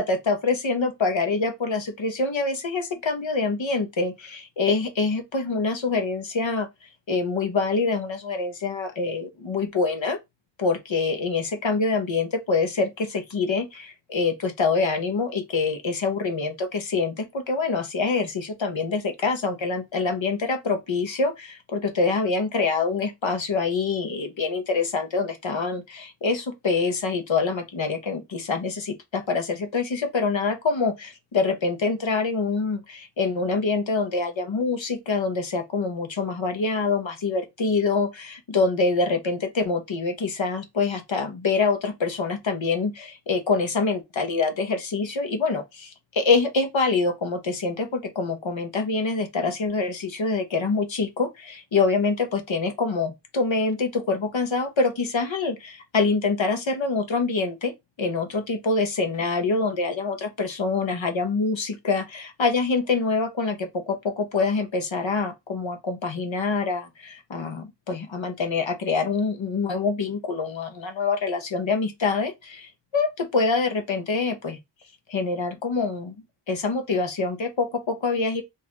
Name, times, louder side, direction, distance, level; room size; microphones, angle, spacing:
voice 1, 0.0-6.7 7.1-10.2 10.6-57.7 58.0-74.6 75.1-76.1 76.5-78.4, left 4 dB, 90° left, 0.9 m, -25 dB
4.1 x 2.5 x 3.6 m
wide cardioid pair, 40°, 45 cm